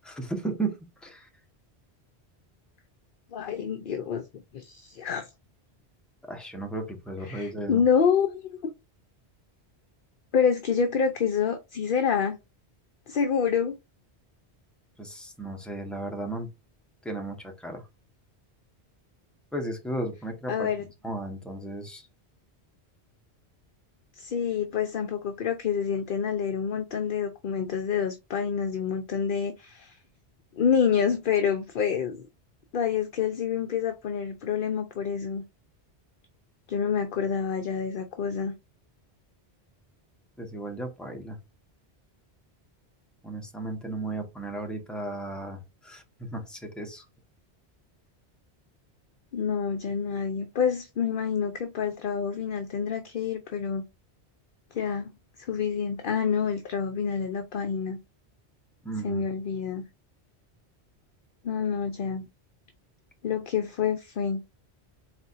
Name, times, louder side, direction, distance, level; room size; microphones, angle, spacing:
voice 1, 0.0-1.3 6.2-7.8 15.0-16.5 17.0-17.8 19.5-20.7 21.0-22.1 40.4-41.4 43.2-47.0 58.8-59.2, right 2 dB, ahead, 0.9 m, -35 dB
voice 2, 3.3-5.3 7.3-8.7 10.3-12.4 13.1-13.8 20.5-20.8 24.2-30.0 30.6-32.2 32.7-35.4 36.7-38.5 49.3-53.8 54.7-55.1 55.5-58.0 59.0-59.8 61.4-62.3 63.2-64.4, left 7 dB, 55° left, 0.7 m, -27 dB
4.3 x 4.1 x 2.4 m
omnidirectional pair, 1.1 m